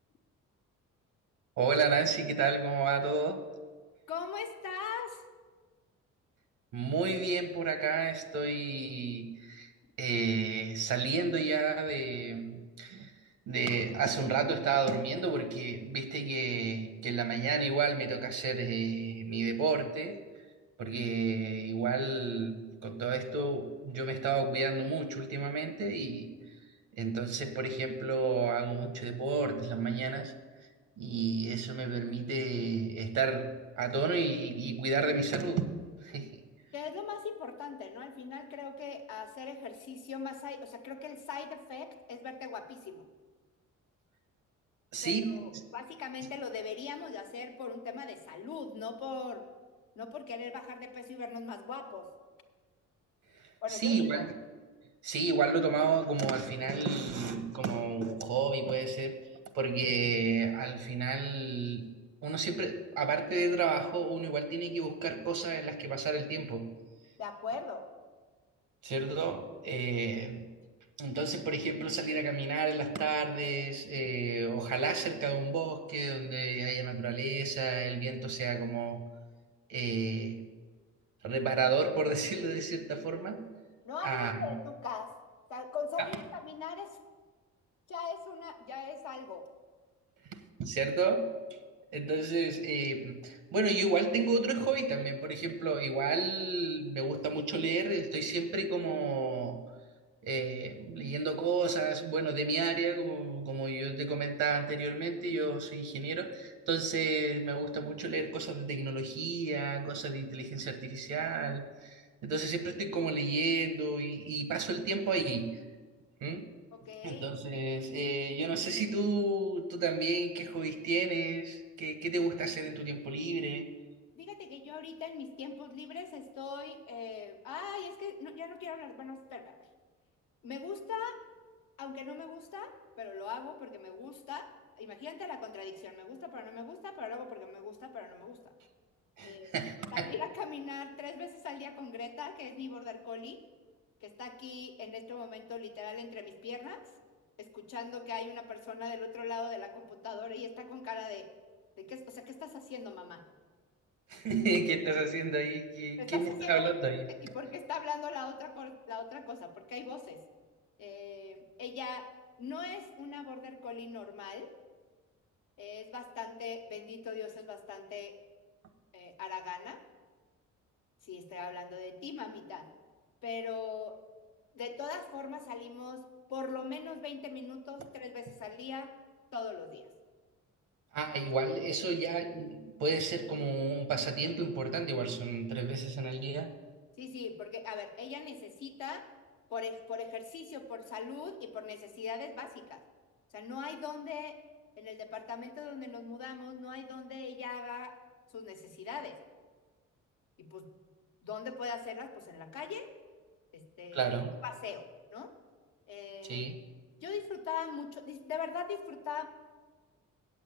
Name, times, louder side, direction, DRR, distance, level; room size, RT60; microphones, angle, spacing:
voice 1, 1.6-3.4 6.7-9.7 10.0-13.1 13.5-20.2 20.8-26.3 26.9-30.3 31.0-35.7 36.0-36.4 44.9-45.6 53.7-54.3 55.0-59.2 59.5-61.9 62.2-66.7 68.8-70.5 71.0-79.0 79.7-80.5 81.2-83.5 84.0-84.5 86.0-86.1 90.6-91.3 91.9-99.6 100.2-115.6 116.2-116.5 117.0-123.8 139.2-140.1 154.1-157.0 180.9-186.5 203.9-204.4 206.3-206.6, right 4 dB, 80° right, 8 dB, 1.1 m, -32 dB
voice 2, 4.1-5.3 36.7-43.1 45.0-49.4 50.0-52.1 53.6-54.3 67.2-67.9 83.8-85.1 85.5-87.0 87.9-89.4 116.7-117.3 124.1-129.7 130.4-131.2 131.8-132.7 133.0-134.5 134.8-138.5 139.2-139.5 139.9-143.4 144.0-146.8 147.4-151.3 151.8-153.2 156.0-156.7 157.1-160.2 160.8-162.1 162.4-164.5 165.6-168.1 168.9-169.8 171.0-172.7 173.2-174.0 174.5-178.9 179.3-179.9 187.0-189.0 189.5-192.8 193.3-194.3 194.8-197.9 198.3-199.2 200.4-200.7 201.2-202.9 203.5-204.0 204.4-205.3 205.9-206.5 207.0-209.3, left 6 dB, 85° left, 4 dB, 1.2 m, -41 dB
8.5 x 7.7 x 6.8 m, 1.4 s
cardioid pair, 90°, 30 cm